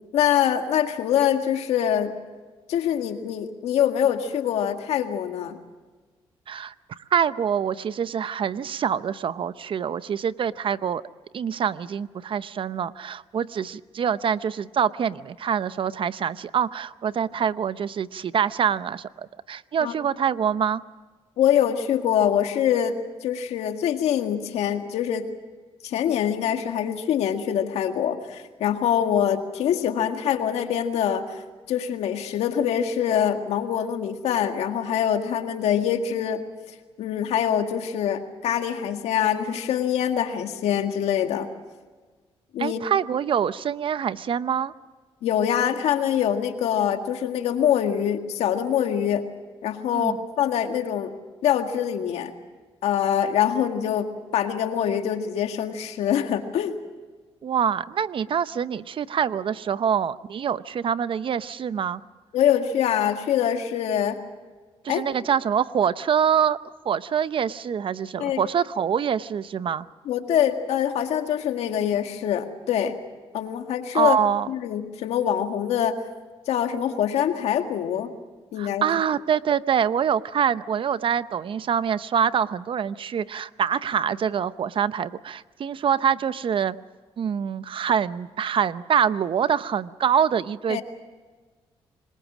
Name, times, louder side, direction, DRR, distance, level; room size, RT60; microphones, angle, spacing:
voice 1, 0.1-2.1 2.7-5.6 19.8-19.9 21.4-25.3 25.8-31.4 31.7-36.4 37.0-41.5 42.5-42.8 45.2-49.2 49.6-51.1 51.4-52.3 52.8-56.8 62.3-64.2 64.9-65.1 68.2-68.4 70.1-72.9 73.3-74.2 74.5-76.0 76.5-78.1 78.5-78.8 90.7-90.8, left 9 dB, 90° left, 6 dB, 1.9 m, -24 dB
voice 2, 7.1-11.0 11.3-20.8 42.6-44.7 49.9-50.2 57.4-62.0 64.8-66.6 66.8-69.9 73.9-74.5 78.6-86.8 87.2-90.8, right 8 dB, 55° right, 15 dB, 0.7 m, -25 dB
26.5 x 21.0 x 6.2 m, 1.4 s
cardioid pair, 85°, 10 cm